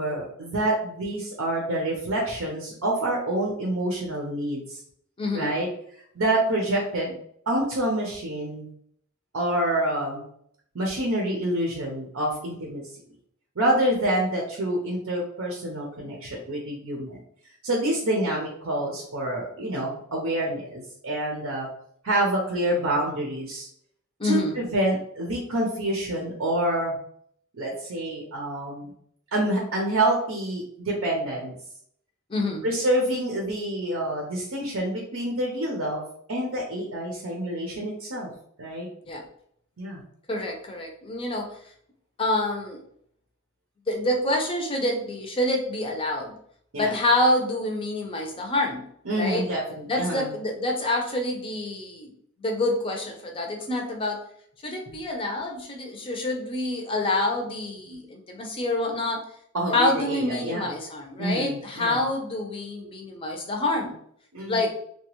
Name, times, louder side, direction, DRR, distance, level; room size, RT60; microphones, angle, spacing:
voice 1, 0.0-4.8 5.3-5.7 6.1-7.2 7.5-8.7 9.3-10.2 10.7-12.8 13.6-17.2 17.6-21.7 22.0-23.7 24.2-27.0 27.6-28.9 29.3-31.5 32.6-36.0 36.3-38.3 38.6-38.9 39.8-40.0 46.7-46.9 49.1-50.3 59.5-60.7 61.2-62.0 64.3-64.6, right 1 dB, 75° right, -1 dB, 0.6 m, -27 dB
voice 2, 5.2-5.5 24.2-24.5 32.3-32.6 39.0-39.2 40.3-41.5 42.2-42.8 43.9-46.4 46.7-48.8 49.1-49.5 49.9-52.1 52.4-54.2 54.6-59.2 59.7-64.0 64.5-64.7, left 2 dB, 25° left, 2 dB, 0.5 m, -27 dB
2.8 x 2.2 x 2.9 m, 0.65 s
head